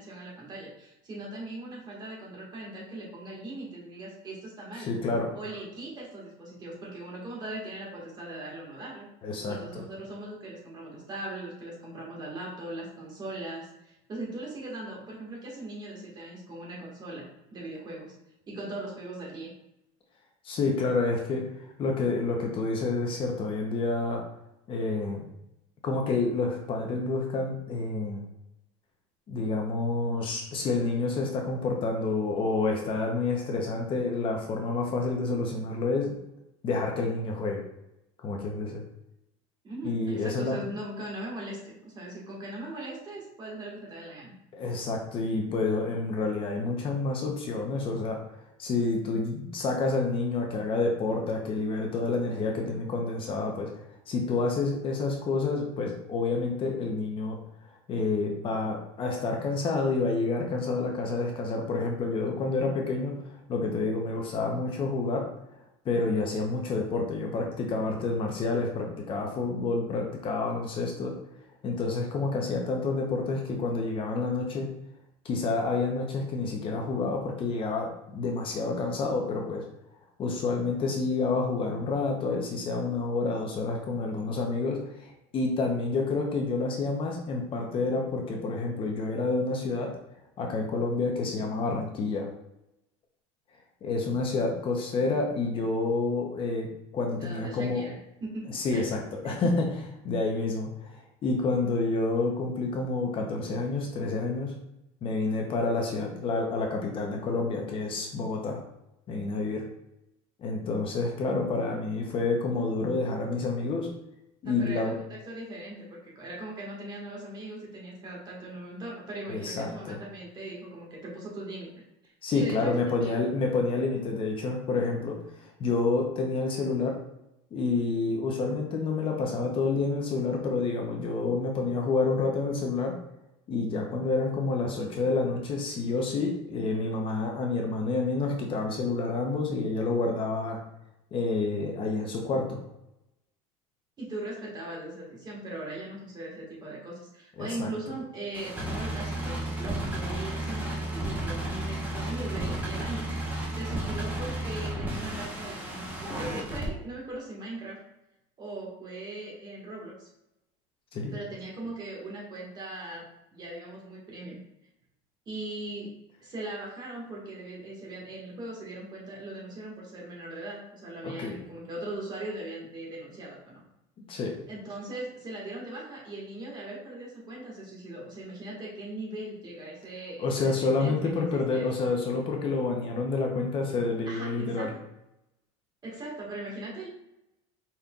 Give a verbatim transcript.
en la pantalla, sino también una falta de control parental que le ponga límites y digas, esto está mal, Sí, claro, o le quita estos dispositivos, porque uno como padre tiene la potestad de darlo o no darlo. Entonces exacto. nosotros somos los que les compramos las tablets, los que les compramos la laptop, las consolas. Entonces si tú le sigues dando, por ejemplo, ¿qué hace un niño de siete años con una consola de videojuegos y con todos los juegos al día? Sí, claro, es que lo que, lo que tú dices es cierto. Hoy en día, eh, como que los padres buscan, eh, digamos, si el niño se está comportando o está muy estresante, la forma más fácil de solucionarlo es dejar que el niño juegue, como quien dice. Ujú, Y esa exacto, es o sea, la... no, que no me moleste. O sea, si con que no me molestes, puedes hacer lo que se te dé la gana. Exacto, y pues en realidad hay muchas más opciones, o sea, si tú sacas al niño a que haga deporte, a que libere toda la energía que tiene condensada, pues si tú haces esas cosas, pues obviamente el niño eh, va a estar cansado y va a llegar cansado a la casa a descansar. Por ejemplo, yo cuando era pequeño, lo que te digo, me gustaba mucho jugar, pero yo hacía mucho deporte, yo practicaba artes marciales, practicaba fútbol, practicaba baloncesto. Entonces como que hacía tantos deportes que cuando llegaba en la noche, quizá había noches que ni siquiera jugaba porque llegaba demasiado cansado, pero pues usualmente sí llegaba a jugar un rato, así sea una hora, dos horas con algunos amigos. Y también yo creo que yo lo hacía más, en parte era porque, por ejemplo, yo era de una ciudad acá en Colombia que se llama Barranquilla. Es una ciudad costera y yo eh, cuando De tenía donde Shakira. como... Sí, exacto, de ahí mismo. Y cuando yo cumplí como catorce años, trece años, me vine para la ciudad, la- a la capital de Colombia, que es Bogotá. Me vine a vivir. Entonces, claro, para mí fue como duro dejar a mis amigos No, y pero era un la... contexto diferente, porque co- era como que no tenías nuevos amigos y tenías que adaptarte a un nuevo entorno. Pero imagino que tu mamá Exacto. también te dijo como que te puso tus límites. Y Sí, de hecho claro, así me ponía, también. me ponía límites. De hecho, por ejemplo, yo tenía el celular y usualmente no me la pasaba todo el día en el celular, pero digamos, yo me ponía a jugar un rato en el celular y ya cuando eran como las ocho de la noche, sí o sí, eh, mi mamá a mi hermano y a mí nos quitaba el celular a ambos y ella lo guardaba eh, ahí en su cuarto. Y tú respetabas esa decisión, pero ahora ya no sucede ese tipo de cosas. O Exacto. incluso eh, me ha dado el caso, por ejemplo, cuando vi recientemente un video, a mí me a un bebé de diez años, se suicidó porque tenía una racha de, creo que fue, no me acuerdo si Minecraft o fue en Roblox, pero Sí. tenía como que una cuenta ya digamos muy premium. Y se la bajaron porque debi- eh, se habían, en el juego se dieron cuenta, lo denunciaron por ser menor de edad. O sea, lo Ok. habían, como que otros usuarios le habían eh, denunciado, bueno. Sí. Entonces se la dieron de baja y el niño de haber perdido esa cuenta se suicidó. O sea, imagínate a qué nivel llega ese, O esa sea, solamente dependencia que por perder, o existe. sea, solo porque lo banearon de la cuenta se desvivió Ajá, literal. exacto, exacto, pero imagínate.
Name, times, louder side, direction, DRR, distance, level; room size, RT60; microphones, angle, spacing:
voice 1, 0.0-4.9 5.3-9.1 9.5-18.2 18.5-19.5 39.6-44.3 97.2-97.9 98.2-98.8 99.2-99.5 114.4-123.3 144.0-157.8 158.4-160.1 161.1-164.4 165.3-165.9 166.2-173.6 174.5-181.7 184.1-184.8 185.8-186.9, right 1 dB, 30° right, -3 dB, 1.7 m, -40 dB
voice 2, 4.8-5.3 9.2-9.8 20.4-21.4 21.8-24.2 24.7-25.2 25.8-28.2 29.3-36.1 36.6-37.6 38.2-38.8 39.8-40.6 44.5-48.2 48.6-53.7 54.1-57.4 57.9-63.1 63.5-65.2 65.8-71.1 71.6-74.7 75.2-79.7 80.2-89.9 90.4-92.3 93.8-96.7 96.9-97.8 98.5-99.6 100.0-104.5 105.0-108.6 109.1-109.6 110.4-113.9 114.4-114.9 119.3-120.0 122.2-125.2 125.6-127.0 127.5-132.9 133.5-140.6 141.1-142.6 147.4-147.7 160.9-161.1 171.0-171.3 174.1-174.3 180.2-184.7, left 3 dB, 40° left, 2 dB, 0.8 m, -29 dB
sound 1, 148.3-156.7, right 1 dB, 10° right, 1.1 m, -33 dB
5.1 x 4.2 x 2.4 m, 0.86 s
cardioid pair, 135°, 14 cm